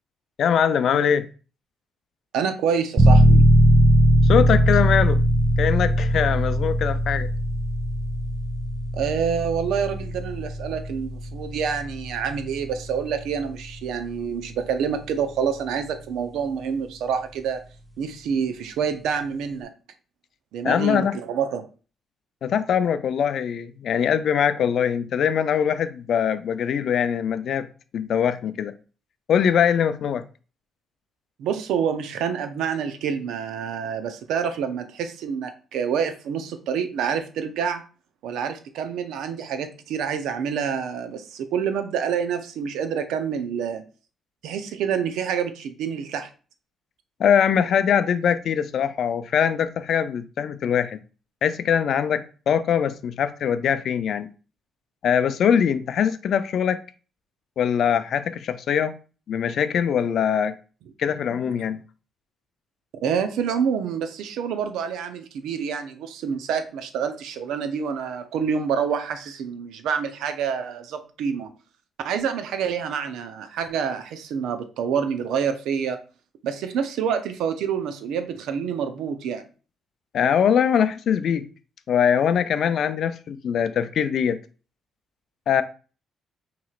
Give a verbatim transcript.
يا معلم عامل ايه؟ انا كويس يا صاحبي. صوتك كده ماله؟ كأنك مزنوق كده في حاجة. أه والله يا راجل، ده انا اللي اسالك المفروض يعني عامل ايه. بس اقول لك ايه، انا مش يعني مش بكلمك كده وخلاص، انا عايزك في موضوع مهم بصراحة كده. نفسي في شوية دعم منك، يا عم دماغي انا تحت متلخبطة. انا تحت امرك والله. يعني قلبي معاك والله، انت دايما اول واحد ب- بجريله يعني لما الدنيا بتدوخني كده. قول لي بقى ايه اللي مخنوقك؟ بص، هو مش خنقة بمعنى الكلمة، بس تعرف لما تحس انك واقف في نص الطريق، لا عارف ترجع ولا عارف تكمل. عندي حاجات كتير عايز اعملها، بس كل ما ابدأ الاقي نفسي مش قادر اكمل. تحس كده ان في حاجة بتشدني لتحت. اه يا عم، الحاجة دي عديت بقى كتير الصراحة، وفعلا ده اكتر حاجة بتحبط الواحد. تحس كده ان عندك طاقة بس مش عارف توديها فين يعني. آه بس قول لي، انت حاسس كده بشغلك ولا حياتك الشخصية بمشاكل ولا كده في العموم يعني؟ آه، في العموم، بس الشغل برضو عليه عامل كبير. يعني بص، من ساعة ما اشتغلت الشغلانة دي وانا كل يوم بروح حاسس اني مش بعمل حاجة ذات قيمة. عايز اعمل حاجة ليها معنى، حاجة احس انها بتطورني بتغير فيا. بس في نفس الوقت الفواتير والمسؤوليات بتخليني مربوط يعني. آه والله انا حاسس بيك، و- وانا كمان عندي نفس التفكير ديت.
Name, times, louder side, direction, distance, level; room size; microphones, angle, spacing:
voice 1, 0.4-1.3 4.2-5.2 5.6-7.3 20.6-21.1 22.4-27.7 27.9-28.7 29.3-30.2 47.2-51.0 51.4-54.3 55.0-56.8 57.6-58.9 59.3-60.5 61.0-61.8 80.1-81.5 81.9-84.4 85.5-85.6, left 8 dB, 65° left, 0.4 m, -22 dB
voice 2, 2.3-3.4 8.9-17.6 18.0-19.7 20.5-21.6 31.4-37.8 38.2-43.8 44.4-46.3 63.0-71.5 72.0-76.0 76.4-79.5, right 7 dB, 85° right, 0.6 m, -27 dB
sound 1, 3.0-13.5, equal, 30° right, 0.7 m, -20 dB
5.8 x 3.0 x 2.4 m
cardioid pair, 90°, 0 cm